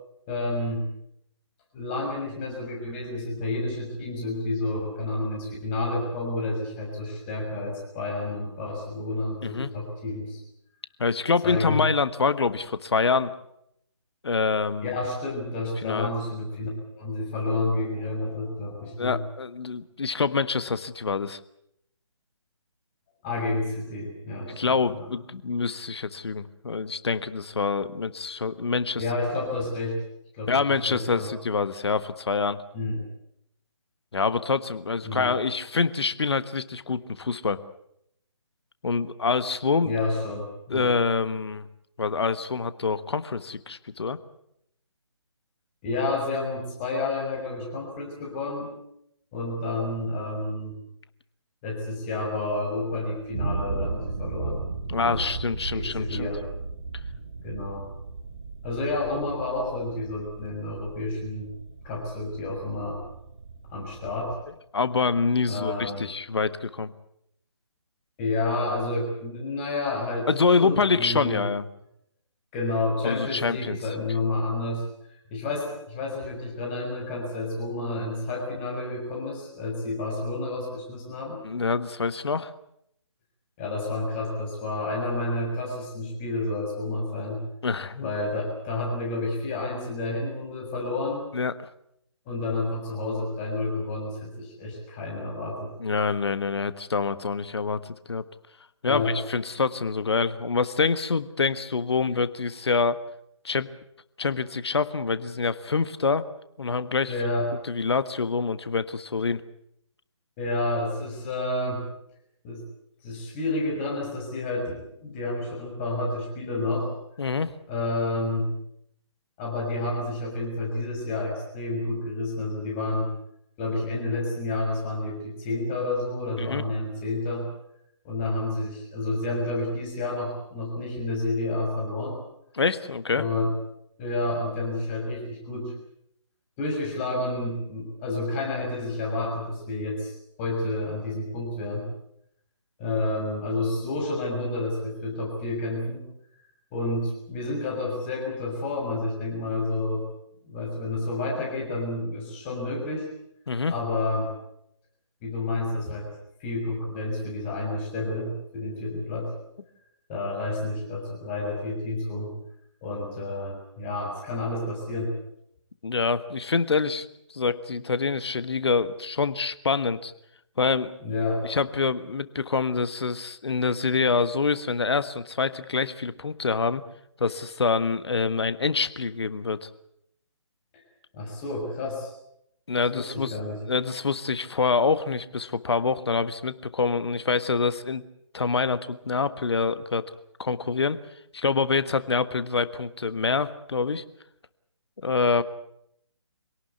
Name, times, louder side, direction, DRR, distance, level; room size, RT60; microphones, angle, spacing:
voice 1, 0.3-0.9 1.7-10.4 11.4-11.8 14.8-19.2 23.2-25.1 28.9-30.0 30.3-31.3 32.7-33.0 35.0-35.4 39.8-40.9 45.8-48.7 49.3-50.7 51.6-54.6 55.0-55.2 55.7-56.5 57.4-57.9 58.6-61.5 61.8-63.0 63.7-64.4 65.4-66.0 68.2-70.3 70.6-71.4 72.5-74.8 75.1-81.4 83.6-87.4 88.0-91.3 92.3-95.7 98.8-99.2 107.1-107.5 110.4-111.8 112.4-112.6 113.0-116.9 117.7-118.5 119.4-123.1 123.6-127.5 128.0-132.2 133.1-133.5 134.0-135.7 136.6-141.9 142.8-146.0 146.7-150.0 150.4-153.1 153.7-154.3 155.2-156.1 156.4-159.3 160.1-162.3 162.8-165.1 171.0-171.5 181.1-182.1 182.9-183.6, left 2 dB, 25° left, 0 dB, 6.3 m, -30 dB
voice 2, 11.0-13.3 14.2-14.9 15.8-16.1 19.0-21.4 24.6-29.0 30.5-32.6 34.1-37.6 38.8-39.9 40.7-41.6 42.0-44.2 54.9-56.3 64.7-66.9 70.3-71.7 73.0-73.8 81.4-82.5 87.6-88.1 91.3-91.5 95.8-98.2 98.8-103.0 103.4-103.7 104.2-106.2 106.6-107.1 107.7-109.4 117.2-117.5 126.4-126.6 132.5-133.2 153.5-153.7 165.8-167.1 167.3-170.1 170.6-170.9 171.5-176.8 177.2-179.7 182.7-183.3 183.6-188.0 188.3-190.0 190.4-191.0 191.3-194.0 195.0-195.4, left 4 dB, 55° left, 13 dB, 1.4 m, -26 dB
sound 1, 52.3-64.4, right 3 dB, 45° right, 7.4 m, -36 dB
26.0 x 18.0 x 8.2 m, 0.76 s
figure-of-eight pair, 145°, 16 cm